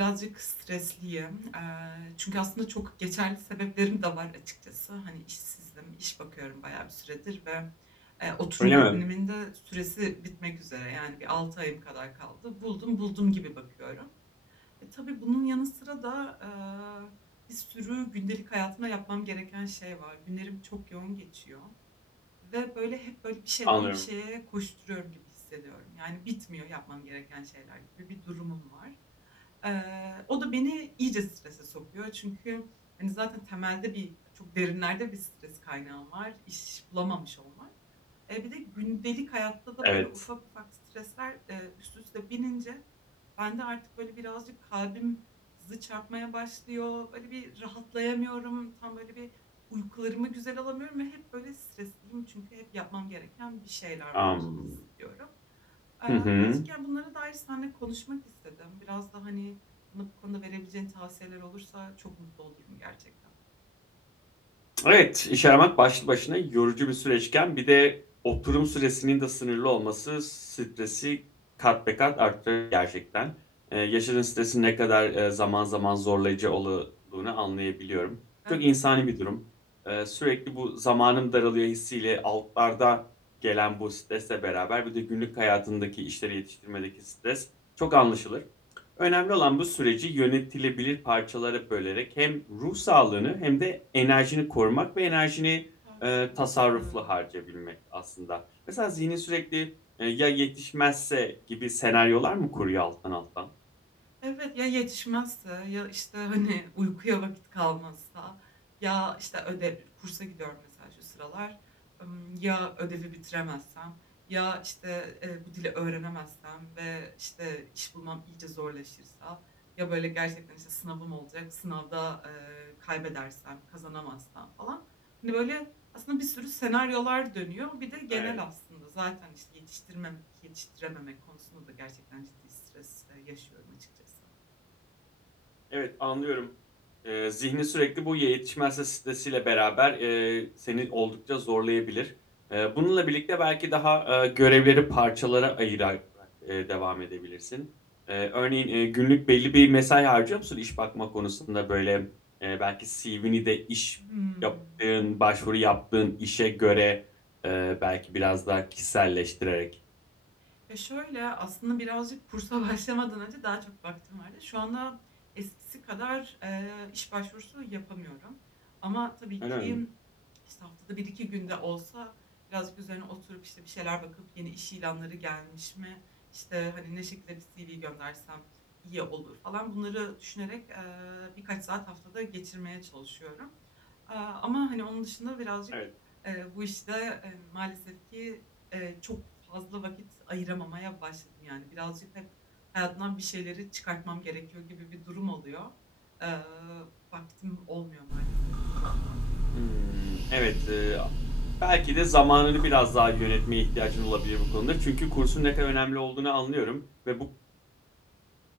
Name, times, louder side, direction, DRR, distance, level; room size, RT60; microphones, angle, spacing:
voice 1, 0.0-4.3 4.7-7.7 8.0-13.5 13.8-14.1 14.9-17.1 17.5-21.7 22.4-25.1 25.5-28.9 29.3-32.6 33.0-34.1 34.4-35.2 35.6-37.7 38.3-40.1 40.5-40.6 40.9-42.8 43.4-45.2 45.6-49.3 49.7-52.2 52.5-54.3 55.0-55.3 56.0-58.2 58.4-59.5 59.9-62.9 78.4-78.7 95.9-96.0 96.7-96.9 104.2-108.5 108.8-109.7 110.0-111.5 112.0-113.9 114.3-119.4 119.8-124.8 125.2-125.6 125.9-130.2 130.5-132.3 132.7-132.8 133.1-133.8 154.0-154.6 160.7-165.0 165.4-165.5 165.8-168.3 168.8-169.9 170.5-172.1 172.5-174.1 174.4-176.0 176.3-178.4 178.8-183.5 184.1-185.7 186.2-187.8 188.1-188.4 188.7-189.2 189.5-189.9 190.3-192.2 192.7-195.7 196.2-196.9 197.1-198.3 199.0-199.4, right 2 dB, 70° right, 5 dB, 0.7 m, -36 dB
voice 2, 8.6-9.0 23.7-24.0 39.8-40.0 54.1-54.8 56.1-56.6 64.8-67.9 68.2-71.2 71.6-73.3 73.7-76.8 77.1-78.2 78.5-79.4 79.9-83.0 83.4-86.9 87.2-87.4 87.8-88.4 89.0-95.6 96.0-98.4 98.7-99.7 100.0-103.5 128.1-128.3 135.7-136.5 137.0-142.1 142.5-146.0 146.4-147.6 148.1-152.0 152.4-154.0 154.4-154.5 154.8-157.0 157.4-159.7 169.4-169.8 185.7-185.9 199.5-201.1 201.6-206.8 207.1-207.3, left 1 dB, 20° left, 3 dB, 0.5 m, -26 dB
sound 1, 198.1-205.8, equal, 30° right, 0.5 m, -29 dB
2.9 x 2.5 x 2.2 m, 0.29 s
head